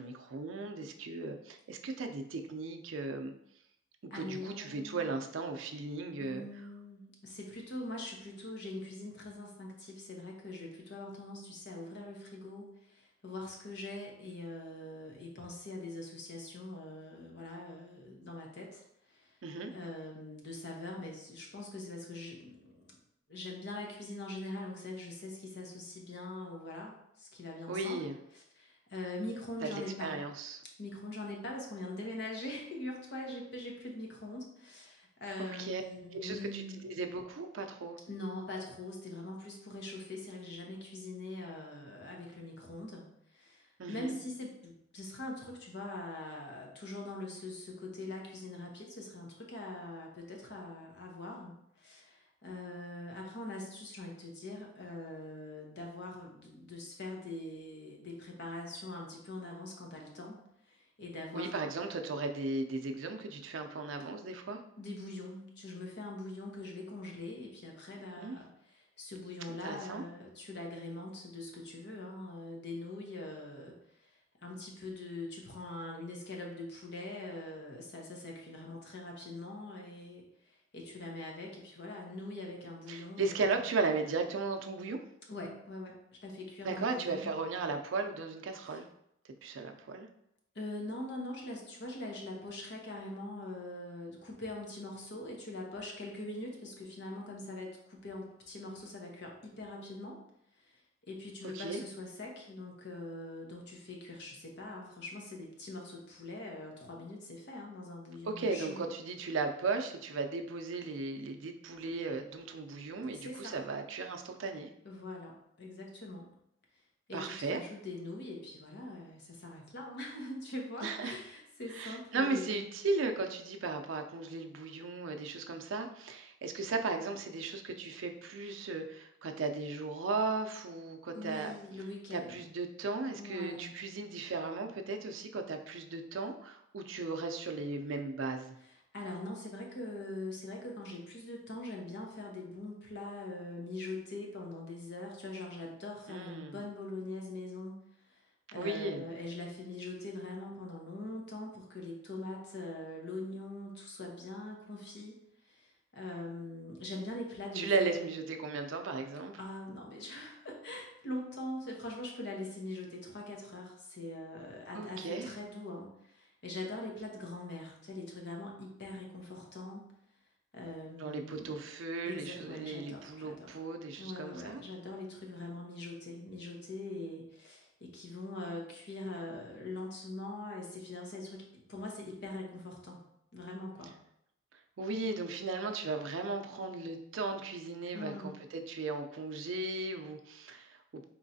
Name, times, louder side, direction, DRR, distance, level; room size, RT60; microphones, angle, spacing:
voice 1, 0.0-3.3 4.0-6.4 19.4-19.7 27.7-28.2 29.6-30.6 35.4-35.8 36.1-38.0 43.8-44.2 61.3-64.6 68.2-68.3 69.5-70.0 82.9-85.1 86.6-88.9 89.4-90.1 101.4-101.8 108.2-114.7 117.1-117.6 120.8-121.2 121.7-131.5 132.1-138.6 146.1-146.6 148.5-149.0 157.5-159.4 164.7-165.3 171.0-174.6 184.8-191.0, right 3 dB, 85° right, 5 dB, 0.5 m, -36 dB
voice 2, 4.1-5.1 6.2-19.4 19.7-22.9 23.3-28.1 28.3-30.2 30.8-36.9 38.1-61.5 64.8-74.1 74.4-80.3 80.7-83.5 85.3-86.0 86.2-87.3 88.6-88.8 90.5-100.2 100.6-100.8 101.1-108.8 113.1-113.6 114.8-116.3 117.1-122.6 131.1-132.4 133.2-133.7 138.9-148.2 148.5-155.2 155.5-158.0 159.4-169.9 170.5-171.6 172.1-173.5 174.0-183.1 183.3-184.0 187.9-188.3, left 2 dB, 60° left, 0 dB, 0.9 m, -43 dB
4.4 x 3.1 x 2.7 m, 0.76 s
head